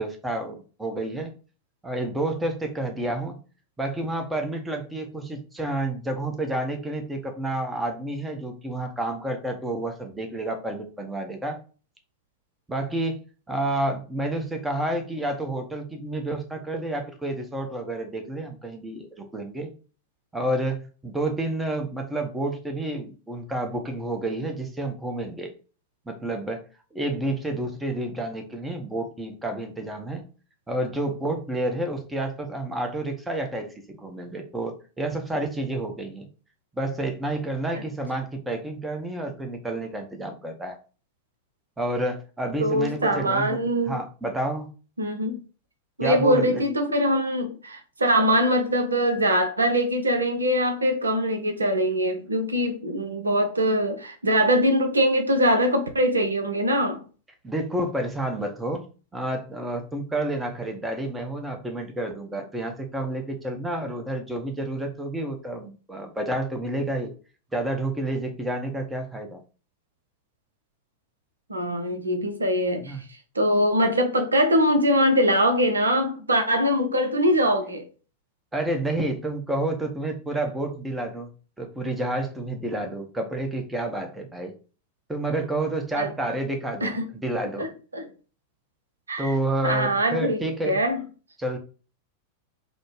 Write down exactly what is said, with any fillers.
व्यवस्था हो गई है। और एक दोस्त है उससे कह दिया हूँ। बाकी वहाँ परमिट लगती है कुछ च- जगहों पे जाने के लिए, तो एक अपना आदमी है जो कि वहाँ काम करता है, तो वह सब देख लेगा, परमिट बनवा देगा। बाकी आ, मैंने उससे कहा है कि या तो होटल की में व्यवस्था कर दे, या फिर कोई रिसोर्ट वगैरह देख ले, हम कहीं भी रुक लेंगे। और दो तीन अ, मतलब बोट से भी उनका बुकिंग हो गई है, जिससे हम घूमेंगे। मतलब एक द्वीप से दूसरे द्वीप जाने के लिए बोट की का भी इंतजाम है। और जो पोर्ट प्लेयर है उसके आसपास हम ऑटो रिक्शा या टैक्सी से घूमेंगे। तो यह सब सारी चीजें हो गई हैं। बस इतना ही करना है कि सामान की पैकिंग करनी है और फिर निकलने का इंतजाम करना है। और अभी से तो मैंने कुछ एडवांस सामान, बुक। हाँ बताओ। हम्म हम्म। क्या मैं बोल बोल रही रहे। थी, तो फिर हम सामान मतलब ज्यादा लेके चलेंगे या फिर कम लेके चलेंगे? क्योंकि हम्म, बहुत ज्यादा दिन रुकेंगे तो ज्यादा कपड़े चाहिए होंगे ना। देखो परेशान मत हो। आ, आ, तुम कर लेना खरीदारी, मैं हूं ना, पेमेंट कर दूंगा। तो यहाँ से कम लेके चलना, और उधर जो भी जरूरत होगी वो तो आ, बाजार तो मिलेगा ही। ज्यादा ढो के ले जे- के जाने का क्या फायदा। हाँ, ये भी सही है। है ना। तो मतलब पक्का तुम मुझे वहां दिलाओगे ना? बाद में मुकर तो नहीं जाओगे? अरे नहीं, तुम कहो तो तुम्हें पूरा बोट दिला दूं। तो पूरी जहाज तुम्हें दिला दूं, कपड़े की क्या बात है भाई। तुम अगर कहो तो चार तारे दिखा दूं, दिला दूं। तो आ, हाँ फिर ठीक ठीक है। है। चल।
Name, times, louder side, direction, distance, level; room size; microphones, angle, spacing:
voice 1, 0.0-1.3 1.8-3.4 3.8-11.6 12.7-13.2 13.5-19.7 20.3-25.5 26.1-26.6 26.9-30.2 30.7-36.3 36.8-40.8 41.8-43.6 43.9-44.7 46.0-46.6 57.4-58.9 59.1-67.1 67.5-69.4 72.8-73.0 78.5-81.3 81.6-84.5 85.1-87.7 89.2-90.8 91.4-91.6, right 1 dB, 10° right, 0.7 m, -29 dB
voice 2, 42.6-44.0 45.0-45.4 46.0-57.0 71.5-72.9 73.4-77.8 86.0-86.1 86.8-87.1 87.6-88.1 89.1-89.3 89.6-90.4 90.6-91.0, equal, 75° right, 0.5 m, -22 dB
4.1 x 2.0 x 3.2 m
figure-of-eight pair, 90°, 0 cm